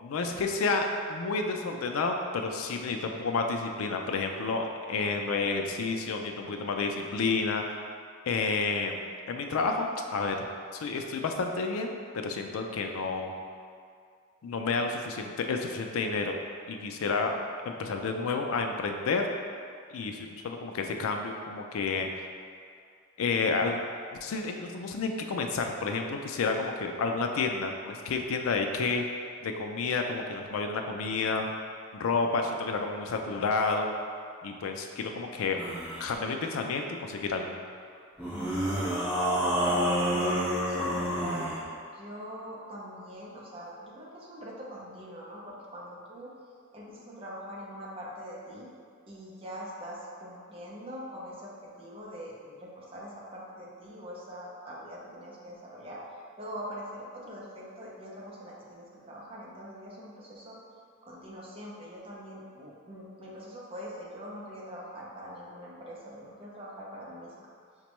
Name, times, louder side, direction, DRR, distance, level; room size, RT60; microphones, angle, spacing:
voice 1, 0.0-7.6 8.3-9.0 9.3-10.4 10.7-13.3 14.4-16.4 16.7-17.4 17.6-19.3 19.9-22.3 23.2-23.8 24.2-29.1 29.4-31.5 31.9-33.9 34.4-35.6 36.0-37.6, left 4 dB, 80° left, 3 dB, 0.4 m, -30 dB
sound 1, 35.6-36.1 38.2-41.6, equal, 10° right, 1.3 m, -28 dB
voice 2, 38.3-38.9 39.5-41.5 41.9-46.3 46.7-48.7 49.1-56.0 56.4-60.6 61.0-67.5, equal, 25° right, -5 dB, 0.6 m, -43 dB
5.1 x 2.2 x 3.0 m, 2.3 s
head